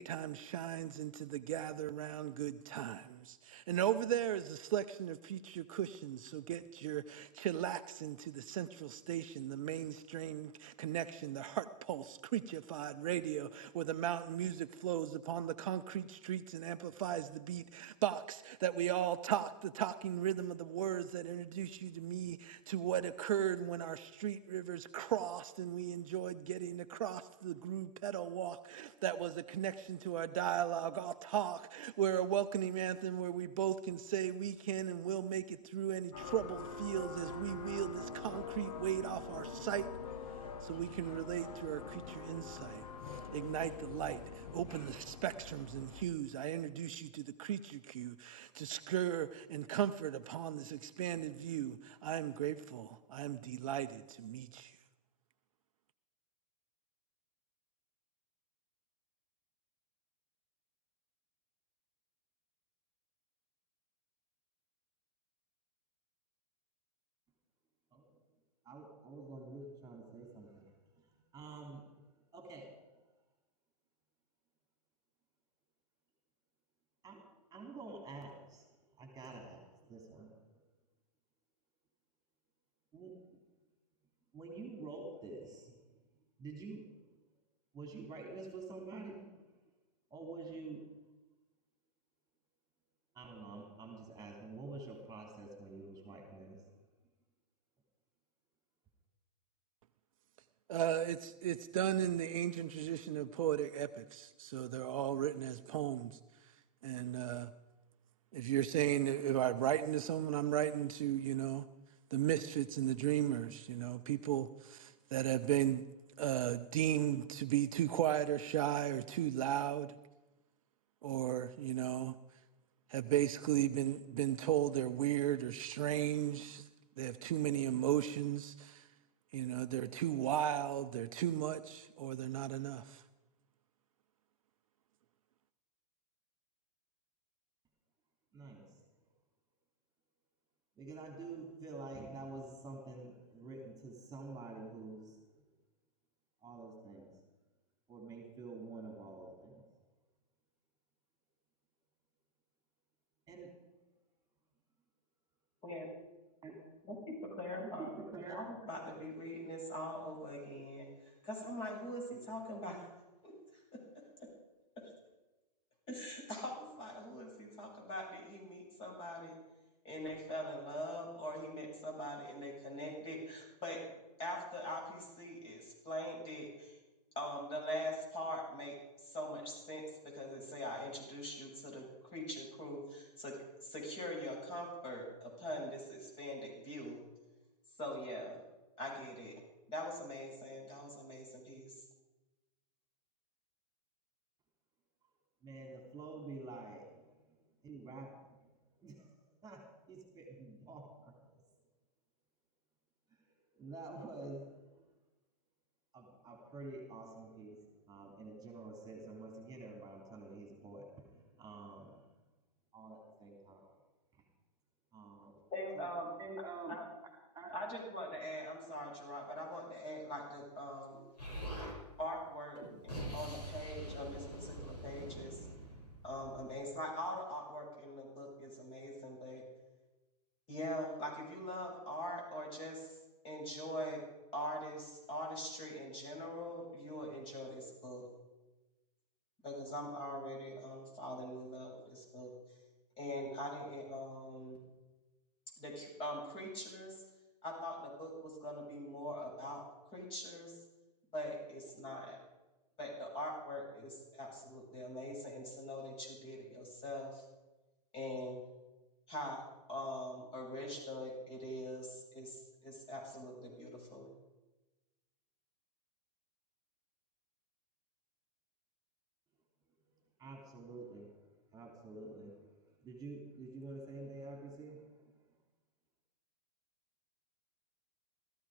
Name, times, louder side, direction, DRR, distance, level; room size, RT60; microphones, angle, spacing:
voice 1, 0.0-39.9 40.6-54.8 100.7-106.2 106.8-107.5 108.3-111.7 112.1-115.8 116.2-120.0 121.0-122.2 122.9-126.7 127.0-128.9 129.3-133.0, right 11 dB, 55° right, 11 dB, 0.7 m, -36 dB
sound 1, 36.1-46.0, left 5 dB, 60° left, 1.3 m, -45 dB
voice 2, 68.6-71.1 71.3-72.0 72.3-72.8 77.0-77.2 77.5-78.6 79.0-80.4 82.9-83.4 84.3-85.8 86.4-86.9 87.7-89.5 90.1-90.9 93.1-96.7 138.3-138.8 140.8-145.2 146.4-147.2 147.9-149.7 153.3-153.5 156.4-156.6 157.6-158.4 195.4-198.5 198.8-199.1 199.4-201.3 203.5-204.9 205.9-212.0 212.7-213.7 214.9-215.4 215.7-215.9 216.2-216.8 217.3-217.5 270.2-275.1, right 3 dB, 20° right, 2 dB, 3.5 m, -49 dB
voice 3, 156.8-160.9 161.2-162.9 163.2-163.6 165.9-169.4 169.8-173.8 174.2-176.8 177.2-178.7 179.0-179.8 180.1-181.8 182.1-183.3 183.6-187.0 187.8-188.4 188.8-189.3 189.7-191.7 215.5-216.1 216.7-216.8 217.5-221.0 222.0-225.5 226.0-229.4 230.5-233.0 233.2-234.0 234.3-238.0 239.4-242.3 243.0-244.6 245.6-247.0 247.4-249.6 249.9-250.5 251.1-252.2 252.8-257.2 257.9-258.4 259.1-259.4 259.7-264.1, equal, 25° left, 0 dB, 7.3 m, -43 dB
Explosion, 221.2-221.8 222.5-226.4, right 1 dB, 75° left, 7.3 m, -44 dB
18.0 x 14.0 x 5.1 m, 1.1 s
figure-of-eight pair, 110°, 21 cm